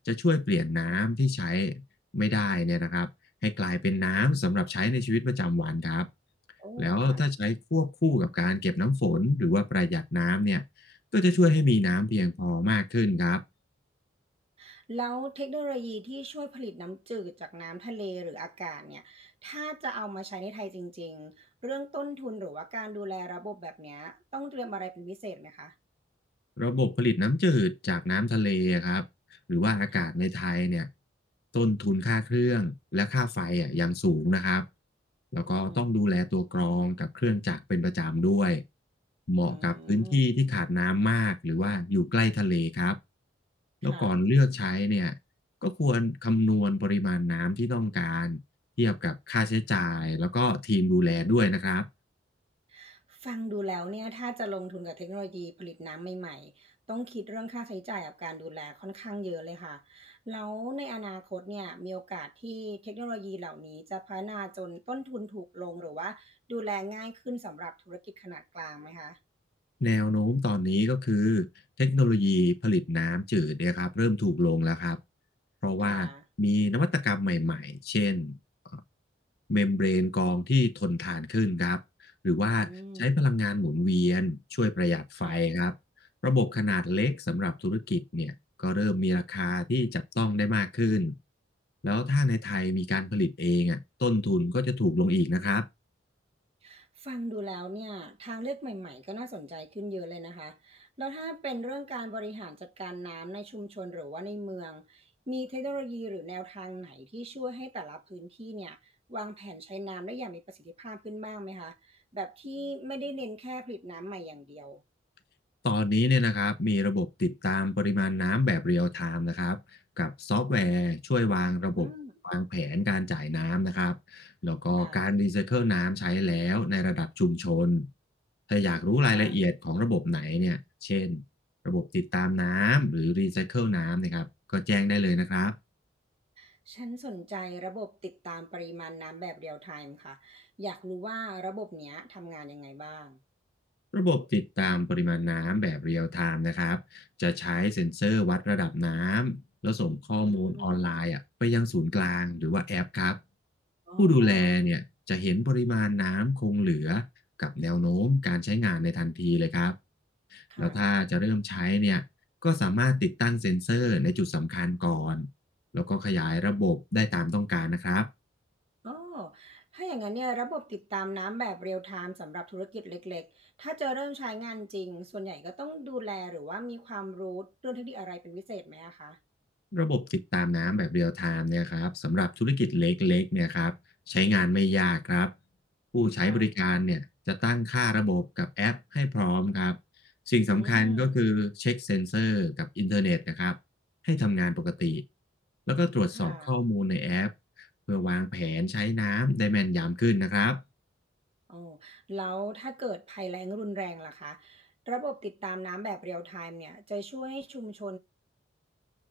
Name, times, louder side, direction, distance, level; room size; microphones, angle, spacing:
voice 1, 0.1-1.7 2.1-3.1 3.4-6.1 6.8-10.6 11.1-13.4 26.6-29.0 29.5-30.9 31.5-34.6 35.3-38.6 39.3-43.0 43.8-45.2 45.6-48.4 48.8-51.9 69.8-71.5 71.8-75.0 75.6-76.1 76.4-78.4 78.7-78.8 79.5-81.8 82.2-82.7 83.0-85.7 86.2-88.3 88.6-91.2 91.8-95.7 115.6-119.6 120.0-121.9 122.2-127.9 128.5-131.2 131.6-134.3 134.5-135.6 143.9-153.2 154.0-157.0 157.4-159.7 160.3-162.0 162.4-165.3 165.7-168.1 179.7-183.7 184.1-185.3 185.9-189.8 190.3-193.6 194.0-195.0 195.7-197.3 197.9-200.6, left 2 dB, 55° left, 0.9 m, -26 dB
voice 2, 6.6-7.2 14.6-25.7 30.0-30.1 35.5-36.3 39.5-40.3 43.8-44.2 52.7-69.2 75.8-76.2 82.5-83.1 85.2-85.4 92.0-92.3 96.6-114.8 121.7-122.1 124.8-125.0 129.1-129.3 136.4-143.2 150.2-151.0 153.9-154.5 160.5-160.8 168.8-179.2 186.2-186.5 190.5-191.1 196.1-196.5 201.5-208.0, right 1 dB, 30° right, 1.3 m, -38 dB
7.5 x 3.7 x 6.3 m
head